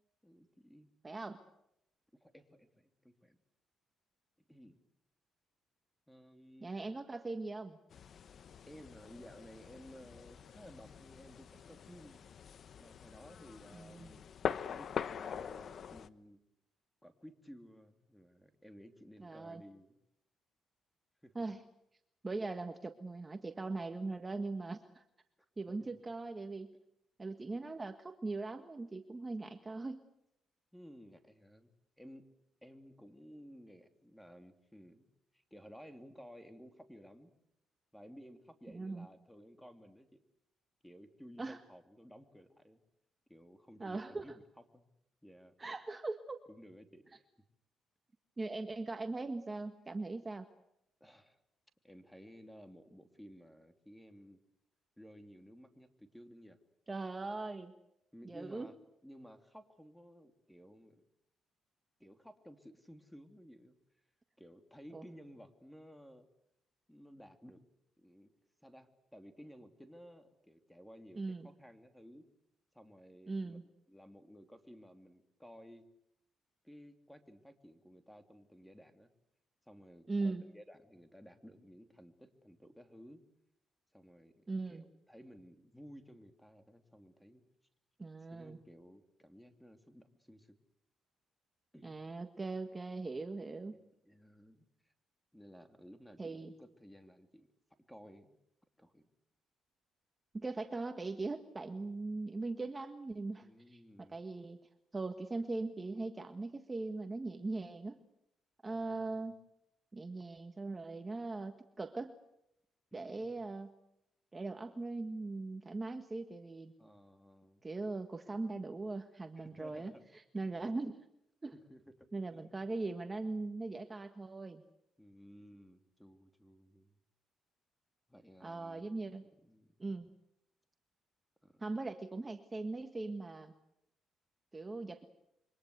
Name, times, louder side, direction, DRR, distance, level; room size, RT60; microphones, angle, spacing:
voice 1, 0.2-0.9 2.2-3.4 4.5-4.8 6.1-6.7 8.6-12.2 12.8-14.3 14.7-16.4 17.0-20.0 21.2-21.4 25.8-25.9 30.7-32.2 32.6-35.1 35.3-37.3 37.9-40.2 40.8-42.8 43.3-44.9 45.2-45.6 46.5-47.2 51.0-51.4 51.8-54.4 55.0-56.6 58.1-58.7 59.0-61.1 62.0-63.8 64.4-66.3 66.9-67.6 68.0-68.3 68.6-72.3 72.7-73.6 73.9-75.8 76.6-79.1 79.7-83.2 83.9-87.4 88.3-90.6 91.7-92.0 93.7-94.9 95.3-97.5 97.9-98.4 98.8-99.1 103.4-104.2 108.7-109.3 112.9-113.4 116.8-117.6 119.4-120.0 120.3-120.7 121.7-122.6 125.0-127.0 128.1-128.9 129.4-130.0 131.4-131.7, equal, 5° left, 8 dB, 3.0 m, -56 dB
voice 2, 1.0-1.4 6.6-7.8 13.7-14.2 19.2-19.6 21.3-21.6 22.2-25.0 25.6-26.7 27.2-30.0 38.7-39.1 41.4-41.6 43.8-44.2 45.6-46.4 48.4-50.4 56.9-57.7 58.2-58.7 64.9-65.0 71.2-71.5 73.3-73.6 80.1-80.4 84.5-84.8 88.0-88.6 91.8-93.8 96.2-96.5 100.3-103.8 104.1-104.6 104.9-108.0 108.6-109.4 109.9-112.2 112.9-113.7 114.3-116.7 117.6-121.0 121.4-121.5 122.1-124.6 128.4-129.3 129.8-130.1 131.6-133.5 134.5-135.0, right 3 dB, 25° right, 8 dB, 1.6 m, -40 dB
sound 1, 7.9-16.1, left 7 dB, 55° left, 1.1 m, -44 dB
27.5 x 24.5 x 8.1 m, 0.79 s
cardioid pair, 90°, 0 cm